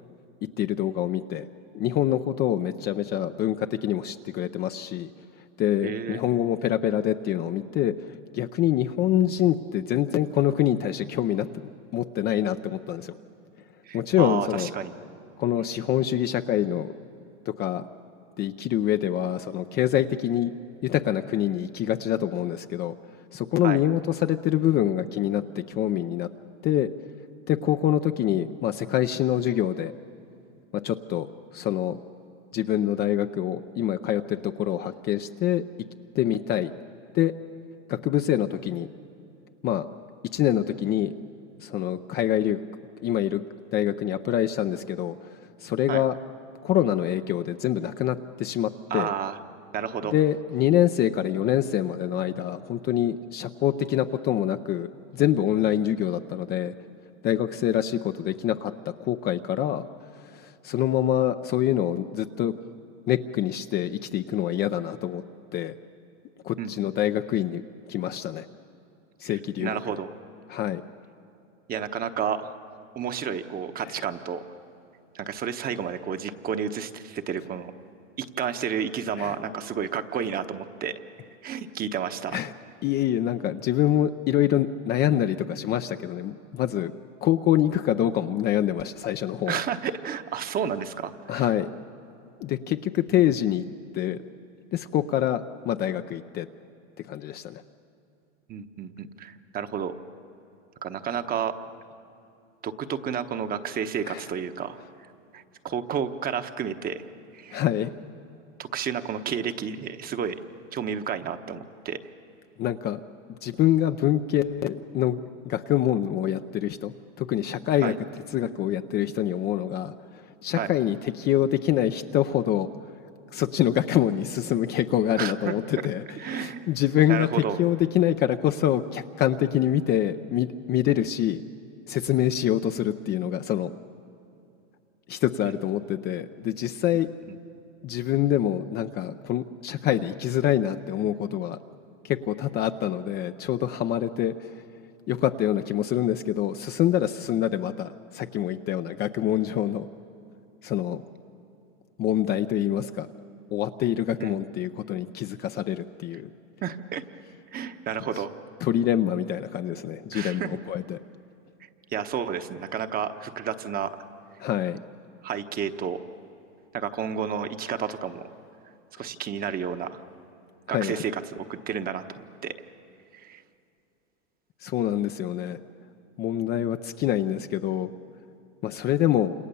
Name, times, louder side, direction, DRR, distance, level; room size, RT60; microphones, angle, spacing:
voice 1, 0.6-1.5 1.7-5.1 5.6-11.5 11.9-13.1 13.9-14.7 15.4-16.9 17.5-17.8 18.4-20.5 20.8-22.9 23.3-26.3 26.6-26.9 27.5-29.9 30.7-31.3 31.5-32.0 32.5-35.6 36.1-36.7 37.1-37.3 37.9-38.9 39.6-39.9 40.3-41.1 41.6-42.6 43.0-43.4 43.7-45.1 45.6-46.2 46.6-49.1 50.1-54.9 55.1-56.7 57.2-58.7 59.0-59.9 60.2-62.5 63.1-65.2 65.5-65.7 66.4-67.6 67.9-68.5 69.2-69.8 70.5-70.8 73.9-74.0 79.2-79.3 82.3-82.5 82.8-86.9 87.2-89.6 91.3-91.7 92.4-93.6 93.9-94.2 94.7-96.5 97.1-97.6 104.0-104.2 107.5-107.9 112.6-113.0 113.4-115.2 115.5-117.9 118.3-122.7 123.3-127.3 127.6-131.4 131.9-133.7 135.1-137.1 137.8-141.6 142.0-144.5 145.1-149.8 150.6-151.0 152.0-153.1 153.5-156.3 158.6-161.0 164.4-164.8 170.7-171.0 174.6-175.6 176.2-177.9 178.6-179.3, left 11 dB, 25° left, 8 dB, 0.6 m, -25 dB
voice 2, 5.8-6.2 13.9-14.9 23.6-23.8 45.9-46.0 48.9-49.4 49.7-50.1 66.6-66.7 69.2-70.1 71.7-72.5 72.9-74.4 75.1-77.7 78.2-80.9 81.4-82.4 89.5-91.5 98.5-99.9 100.8-101.5 102.6-104.8 105.3-107.0 107.3-107.6 108.6-110.4 110.7-112.0 117.8-118.0 120.6-120.7 125.2-125.5 126.2-126.7 127.1-127.6 137.3-137.4 154.2-154.4 156.6-157.0 157.5-158.3 160.1-160.6 161.9-163.9 165.2-166.0 166.7-168.2 169.0-170.0 170.7-172.5 173.1-173.4, right 7 dB, 25° right, 9 dB, 1.0 m, -31 dB
28.5 x 27.0 x 6.9 m, 2.7 s
hypercardioid pair, 125°, 36 cm